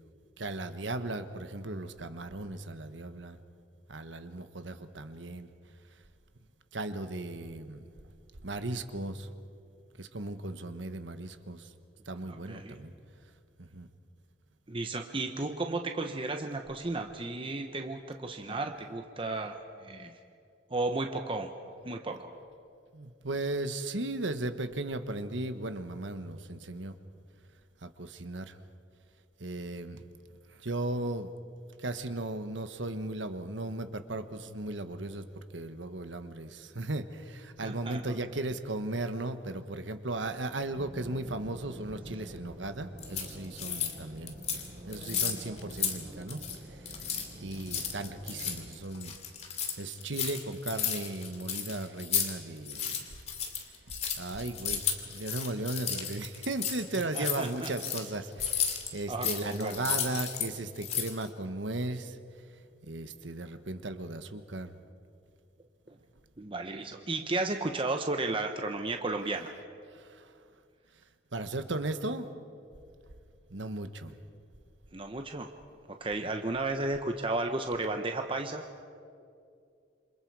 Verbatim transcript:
que a la diabla, por ejemplo, los camarones a la diabla, al mojo de ajo también, caldo de mariscos, que es como un consomé de mariscos, está muy bueno Ok. también. Listo. ¿Y tú cómo te consideras en la cocina? ¿Sí te gusta cocinar? ¿Te gusta... eh, o muy poco aún? Muy poco. Pues sí, desde pequeño aprendí, bueno, mamá nos enseñó a cocinar. Eh, yo casi no, no soy muy labo, no me preparo cosas muy laboriosas porque luego el hambre es, al momento ya quieres comer, ¿no? Pero por ejemplo, a- a- algo que es muy famoso son los chiles en nogada, esos sí son también, esos sí son cien por ciento mexicanos y están riquísimos. Son, es chile con carne molida rellena de... Ay, güey, ya se me olvidaron los ingredientes, pero lleva muchas cosas. Ah, Este, la bueno. nogada, que es este crema con nuez, este, de repente algo de azúcar. Vale, listo. ¿Y qué has escuchado sobre la gastronomía colombiana? Para serte honesto, no mucho. No mucho. Ok. ¿Alguna vez has escuchado algo sobre bandeja paisa?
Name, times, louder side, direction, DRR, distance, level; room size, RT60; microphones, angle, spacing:
voice 1, 0.4-3.4 3.9-5.5 6.7-7.8 8.4-9.3 10.0-11.7 12.1-12.9 13.6-13.9 22.9-26.9 27.8-28.6 29.4-30.1 30.5-31.3 31.8-35.2 35.5-44.6 44.8-49.2 49.8-52.9 53.9-54.8 55.1-62.2 62.8-64.7 69.9-70.4 71.3-72.3 73.5-74.1, right 2 dB, 85° right, 9 dB, 1.3 m, -36 dB
voice 2, 12.2-12.8 14.7-20.2 20.7-21.5 21.8-22.3 37.6-38.2 57.1-57.7 59.1-59.9 65.9-66.0 66.4-69.5 74.9-75.5 75.9-78.6, right 2 dB, 30° right, 5 dB, 0.9 m, -34 dB
Room Tone - Laundromat at Night, 40.7-48.7, right 1 dB, 70° right, 4.1 m, -47 dB
sound 1, 43.0-43.9 44.3-44.7 44.9-46.0 46.2-46.6 46.9-52.3 52.6-60.5 60.8-61.3, left 8 dB, 35° left, 2.6 m, -33 dB
28.0 x 26.5 x 4.8 m, 2.4 s
head